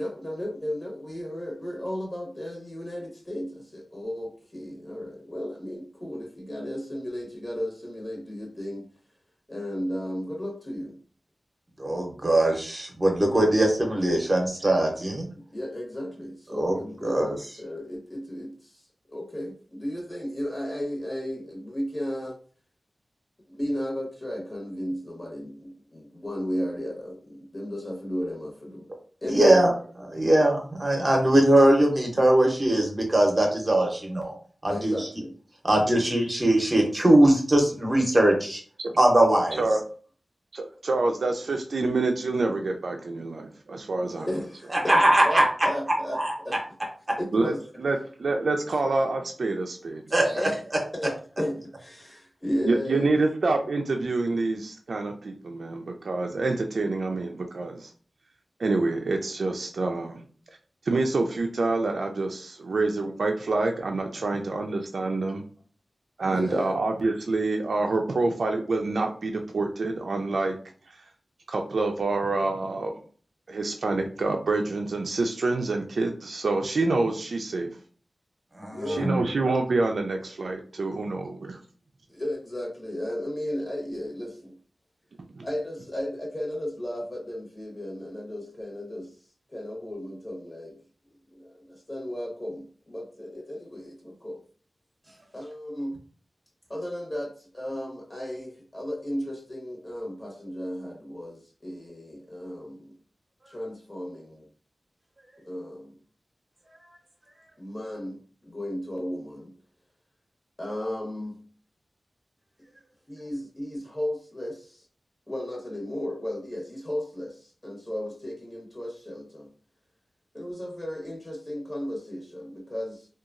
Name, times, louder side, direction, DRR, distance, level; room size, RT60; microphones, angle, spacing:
voice 1, 0.0-8.9 9.5-11.0 14.6-14.7 15.5-22.4 23.5-28.9 29.2-29.7 34.7-35.3 44.3-46.2 46.4-46.6 47.2-47.6 50.1-50.5 50.9-53.3 66.3-66.8 78.7-79.4 82.1-84.6 85.4-89.1 89.5-90.8 91.3-94.4 95.3-96.0 96.7-102.9 103.5-104.5 105.4-105.9 107.6-109.5 110.6-111.4 113.1-114.8 115.3-119.5 120.3-123.1, equal, 35° left, -2 dB, 1.0 m, -34 dB
voice 2, 11.8-15.3 16.5-16.7 17.0-17.3 29.3-29.7 30.1-34.3 34.6-34.9 35.6-38.6 39.0-39.6 44.7-45.4 46.1-46.3 47.1-47.2 50.1-50.4 78.6-79.2, right 1 dB, 35° right, 0 dB, 0.7 m, -21 dB
voice 3, 40.5-44.3 47.3-47.5 47.8-50.0 52.6-57.9 58.6-60.2 60.9-65.4 66.2-70.6 70.9-71.0 71.5-73.0 73.5-77.8 78.9-81.6 85.4-85.5, right 3 dB, 80° right, 3 dB, 0.3 m, -27 dB
2.8 x 2.2 x 2.4 m, 0.42 s
wide cardioid pair, 60°, 0 cm